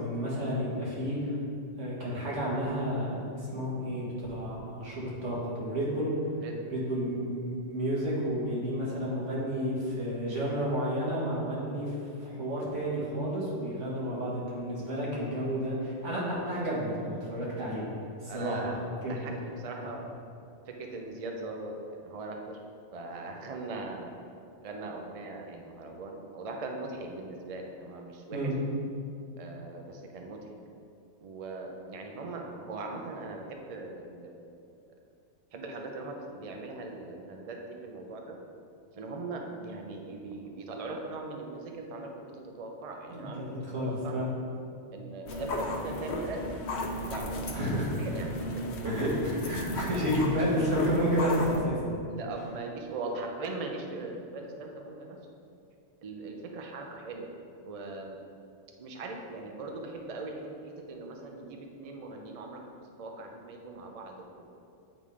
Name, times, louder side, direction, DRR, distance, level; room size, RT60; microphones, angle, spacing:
voice 1, 0.0-1.3 1.8-6.1 6.7-12.0 12.2-17.8 18.2-19.3 28.3-28.6 43.1-44.3 47.5-48.0 48.8-52.0, equal, 90° right, -6 dB, 2.1 m, -31 dB
voice 2, 6.4-6.7 18.3-18.8 19.1-20.1 20.7-21.7 22.0-22.6 22.9-24.1 24.6-28.5 29.4-30.4 31.2-34.8 35.5-38.4 38.9-42.2 42.6-43.5 43.8-44.1 44.9-46.4 46.8-48.6 50.0-50.2 52.1-55.2 56.0-57.3 57.6-58.2 58.8-64.4, right 3 dB, 40° right, 2 dB, 0.6 m, -40 dB
sound 1, 45.3-51.6, left 1 dB, 70° left, 1.0 m, -35 dB
8.9 x 3.8 x 4.8 m, 2.5 s
omnidirectional pair, 1.2 m